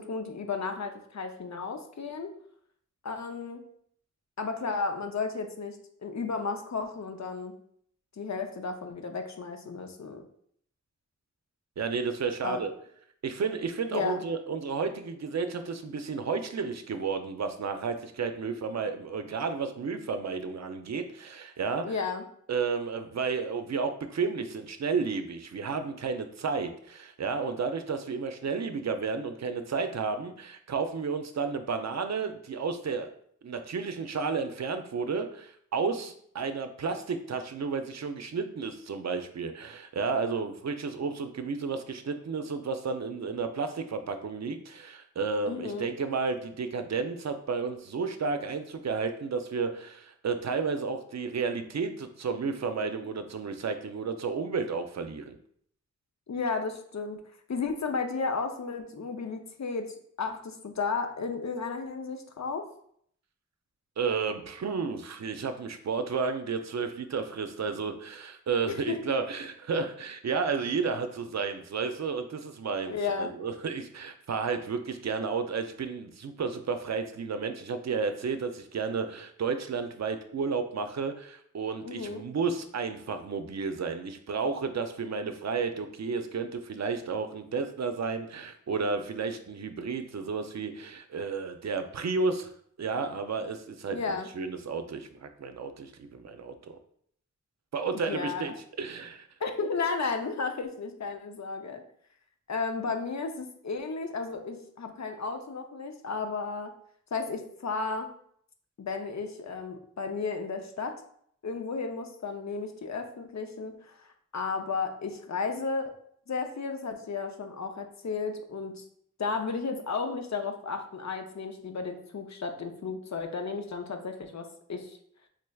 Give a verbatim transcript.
tun, die über Nachhaltigkeit hinausgehen. Ähm, aber klar, man sollte jetzt nicht im Übermaß kochen und dann die Hälfte davon wieder wegschmeißen müssen. Ja, nee, das wäre schade. Ich finde, ich finde auch, Ja, unsere, unsere heutige Gesellschaft ist ein bisschen heuchlerisch geworden, was Nachhaltigkeit, Müllvermeidung, gerade was Müllvermeidung angeht. Ja, ja, ähm, weil wir auch bequemlich sind, schnelllebig. Wir haben keine Zeit. Ja, und dadurch, dass wir immer schnelllebiger werden und keine Zeit haben, kaufen wir uns dann eine Banane, die aus der natürlichen Schale entfernt wurde, aus einer Plastiktasche, nur weil sie schon geschnitten ist, zum Beispiel. Ja, also frisches Obst und Gemüse, was geschnitten ist und was dann in, in einer Plastikverpackung liegt. Ähm, ich mhm, denke mal, die Dekadenz hat bei uns so stark Einzug gehalten, dass wir äh, teilweise auch die Realität zur Müllvermeidung oder zum Recycling oder zur Umwelt auch verlieren. ja, das stimmt. Wie sieht es denn bei dir aus mit Mobilität? Achtest du da in irgendeiner Hinsicht drauf? Äh, puh, ich habe einen Sportwagen, der zwölf Liter frisst. Also, äh, ich glaube, ja, also jeder hat so seins, weißt du, und das ist meins. Ja, Also, ich fahre halt wirklich gerne Auto. Also ich bin ein super, super freiheitsliebender Mensch. Ich habe dir ja erzählt, dass ich gerne deutschlandweit Urlaub mache. Und ich mhm, muss einfach mobil sein. Ich brauche das für meine Freiheit. Okay, es könnte vielleicht auch ein Tesla sein oder vielleicht ein Hybrid, sowas wie äh, der Prius. Ja, aber es ist halt ein ja, schönes Auto. Ich mag mein Auto, ich liebe mein Auto. Verurteile mich ja. nicht. Nein, nein, mache ich nicht, keine Sorge. Ähm, bei mir ist es ähnlich, also ich habe kein Auto noch nicht, aber das heißt, ich fahre, wenn ich ähm, bei mir in der Stadt irgendwo hin muss, dann nehme ich die öffentlichen, aber ich reise sehr viel, das hatte ich dir ja schon auch erzählt und da würde ich jetzt auch nicht darauf achten, ah, jetzt nehme ich lieber den Zug statt dem Flugzeug, da nehme ich dann tatsächlich, was ich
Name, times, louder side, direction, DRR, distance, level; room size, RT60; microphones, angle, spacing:
voice 1, 0.0-2.3 3.0-3.6 4.4-7.5 8.2-10.2 12.4-12.6 13.9-14.2 21.8-22.2 45.4-45.9 56.3-57.2 57.5-62.7 68.6-69.0 72.9-73.3 81.8-82.2 93.9-94.3 98.1-98.5 99.4-101.8 102.5-106.7 107.1-108.1 108.8-111.0 111.4-114.0 114.3-115.9 116.3-118.8 119.2-125.0, left 4 dB, 65° left, 5 dB, 0.6 m, -33 dB
voice 2, 11.8-12.7 13.2-21.9 22.5-33.1 33.4-55.4 64.0-92.5 92.8-96.8 97.7-99.3, right 5 dB, 60° right, 8 dB, 0.4 m, -32 dB
3.7 x 3.2 x 2.3 m, 0.65 s
cardioid pair, 40°, 30 cm